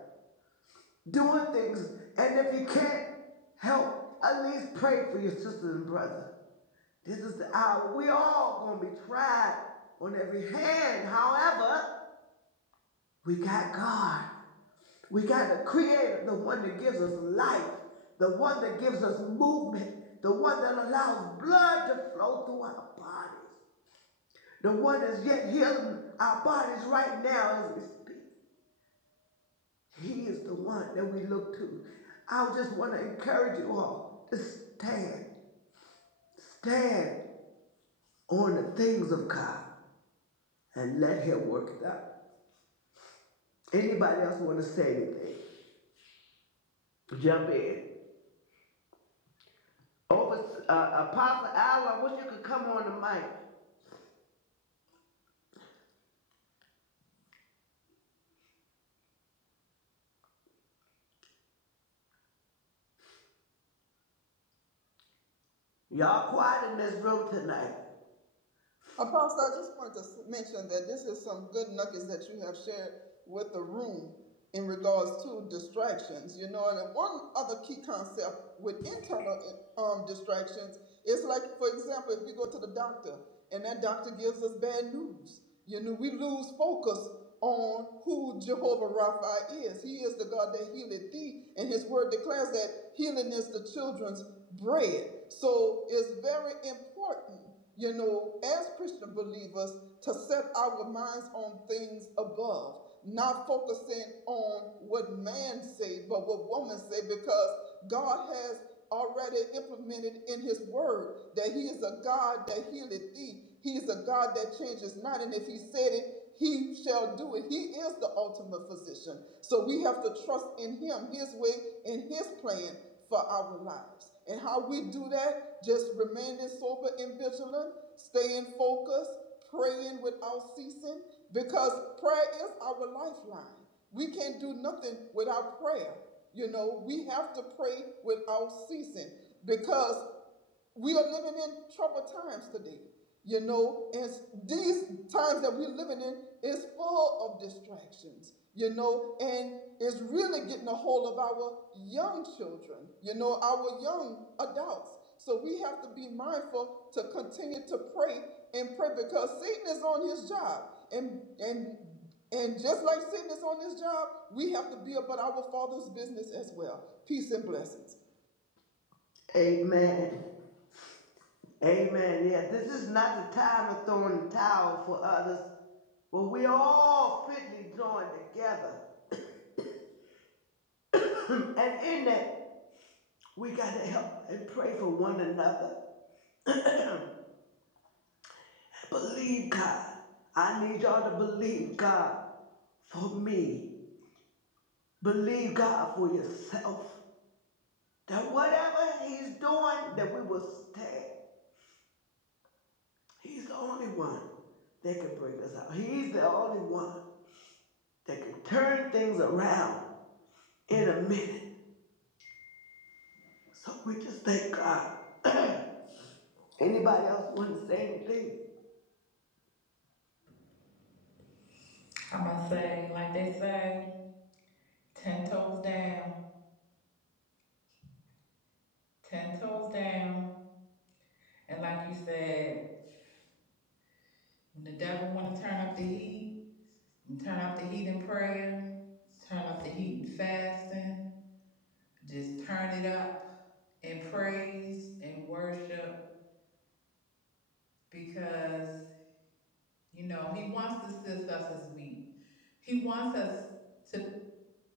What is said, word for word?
doing things. And if you can't help, at least pray for your sisters and brothers. This is the hour. We all going to be tried on every hand. However, we got God. We got the Creator, the one that gives us life, the one that gives us movement, the one that allows blood to flow through our bodies, the one that's yet healing our bodies right now as we speak. He is the one that we look to. I just want to encourage you all to stand. Stand on the things of God and let Him work it out. Anybody else want to say anything? Jump in. Over, uh, Apostle Al, I wish you could come on the mic. Y'all quiet in this room tonight. Apostle, I just wanted to mention that this is some good nuggets that you have shared with the room in regards to distractions. You know, and one other key concept with internal um, distractions is like, for example, if we go to the doctor and that doctor gives us bad news, you know, we lose focus on who Jehovah Rapha is. He is the God that healeth thee, and His word declares that healing is the children's bread. So it's very important, you know, as Christian believers, to set our minds on things above, not focusing on what man say, but what woman say, because God has already implemented in His word that He is a God that healeth thee. He is a God that changes not, and if He said it, He shall do it. He is the ultimate physician. So we have to trust in Him, His way, and His plan for our lives. And how we do that, just remaining sober and vigilant, staying focused, praying without ceasing, because prayer is our lifeline. We can't do nothing without prayer. You know, we have to pray without ceasing, because we are living in troubled times today. You know, and these times that we're living in is full of distractions, you know, and it's really getting a hold of our young children, you know, our young adults. So we have to be mindful to continue to pray and pray, because Satan is on his job. And, and, and just like Satan is on his job, we have to be about our Father's business as well. Peace and blessings. Amen. Amen. Yeah, this is not the time of throwing the towel for others, but we all fitly joined together. And in that, we got to help and pray for one another. Believe God. I need y'all to believe God for me. Believe God for yourself. That whatever He's doing, that we will stand. He's the only one that can bring us out. He's the only one that can turn things around in a minute. So we just thank God. Anybody else want to say anything? I'm going to say, like they say, ten toes down. Ten toes down. And like you said, when the devil want to turn up the heat, turn up the heat in prayer, turn up the heat in fasting, just turn it up in praise and worship, because, you know, He wants to sift us as wheat. He wants us to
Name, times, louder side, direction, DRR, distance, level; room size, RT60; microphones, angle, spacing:
voice 1, 1.1-1.9 2.2-3.0 3.6-3.9 4.2-6.2 7.0-9.6 10.0-11.8 13.2-14.3 15.1-17.6 18.2-19.9 20.2-23.3 24.4-28.2 29.9-34.0 34.3-34.5 34.8-35.2 35.8-35.9 36.4-37.1 38.3-39.6 40.7-42.0 43.0-43.1 43.7-45.6 46.0-46.1 47.1-47.8 50.1-53.3 55.6-55.7 63.0-63.2 65.9-67.7 68.8-69.0 169.3-170.3 170.7-171.0 171.6-175.4 176.1-178.8 179.1-179.3 179.6-179.7 180.9-182.3 183.4-185.7 186.5-187.1 188.3-188.4 188.7-189.9 190.3-192.1 192.9-193.6 195.0-197.0 198.1-201.0 203.2-204.2 204.8-207.0 207.3-207.5 208.1-209.8 210.7-211.4 212.2-213.3 213.5-216.1 216.6-218.3, left 3 dB, 85° left, 2 dB, 1.2 m, -30 dB
voice 2, 69.0-72.9 73.3-74.1 74.5-80.7 81.0-83.2 83.5-85.4 85.7-87.1 87.4-92.7 93.0-94.2 94.5-95.0 95.3-99.7 100.0-102.7 103.0-107.5 107.8-108.6 108.9-111.1 111.3-113.4 113.6-116.1 116.4-122.8 123.1-123.9 124.3-125.4 125.6-127.7 128.0-129.1 129.5-131.0 131.3-133.5 133.9-136.0 136.3-139.1 139.4-140.0 140.8-142.8 143.2-146.2 146.4-148.3 148.6-149.5 149.8-154.8 155.2-158.2 158.5-160.6 160.9-162.0 162.3-166.8 167.1-167.7, right 2 dB, 25° right, 9 dB, 0.8 m, -34 dB
voice 3, 221.5-223.9 224.9-226.2 229.0-230.3 231.5-232.6 232.9-233.2 234.5-236.2 237.0-238.7 239.2-241.0 242.0-243.4 243.8-245.9 247.9-248.7 249.9-252.0 252.6-253.4 253.9-254.0, left 1 dB, 45° left, 0 dB, 4.5 m, -36 dB
12.5 x 10.5 x 5.7 m, 1.0 s
head